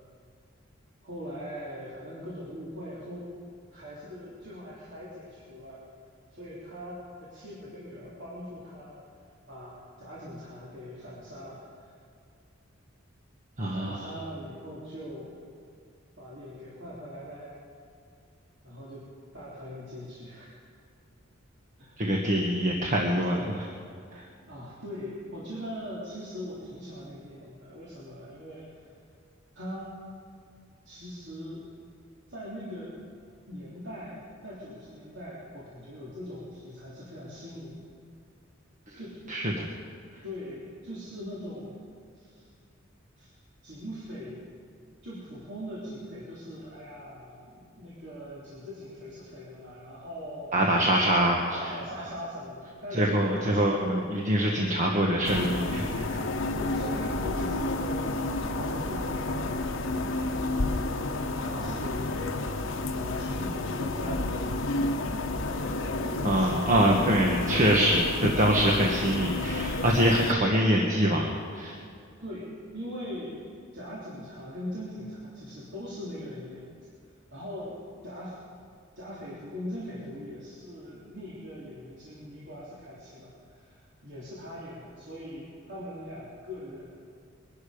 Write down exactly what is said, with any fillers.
后来可能各种误会，后还是最后还是他解除了，所以他的妻子为了帮助他，把贾景禅给反杀了，反杀啊，了以后就把脸给换回来呗，然后就大团圆结局。这个电影也太乱了。啊，对，我觉得其实我挺喜欢那个电影的，为什么呢？因为它其实，在那个年代，在九十年代，我感觉有这种题材是非常新颖的。就是的。对，就是那种警匪，就普通的警匪，就是哎呀，那个警这警匪是匪了嘛，然打打杀后杀，打打杀杀什么的，但最后最后是一定是警察获得胜利。对，但是那个是一个他是有一个呃刑警犯的一个啊啊，对，确实，这当时很新颖，而且也很考验演技吧。对，因为贾景查跟曾景茶其实都是那个人的样子，然后贾贾匪图跟曾匪图也是另一个演员，就是尼古拉斯凯奇嘛，也是他演的，所以他们两个人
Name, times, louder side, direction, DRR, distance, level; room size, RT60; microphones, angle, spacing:
voice 1, 1.0-3.3 3.7-5.8 6.3-9.0 9.5-11.9 13.6-15.3 16.2-17.6 18.6-19.1 19.3-20.6 21.8-22.0 24.1-28.7 29.6-29.9 30.8-31.7 32.3-32.9 33.5-37.8 39.0-39.2 40.2-41.8 42.1-42.5 43.2-43.3 43.6-44.4 45.0-50.5 51.5-54.0 56.6-59.6 60.5-60.8 61.4-62.5 62.8-65.2 65.6-66.7 68.1-68.5 72.2-73.4 73.7-76.7 77.3-77.8 78.0-78.4 79.0-87.0, equal, 60° right, -8 dB, 3.4 m, -41 dB
voice 2, 13.6-14.1 22.0-23.7 24.1-24.2 38.9-39.0 39.3-39.7 50.5-51.6 52.9-55.8 56.1-56.2 66.2-71.7, right 1 dB, 40° right, -1 dB, 1.4 m, -24 dB
sound 1, 55.2-70.3, left 2 dB, 65° left, 1.1 m, -30 dB
23.0 x 11.5 x 5.1 m, 2.3 s
head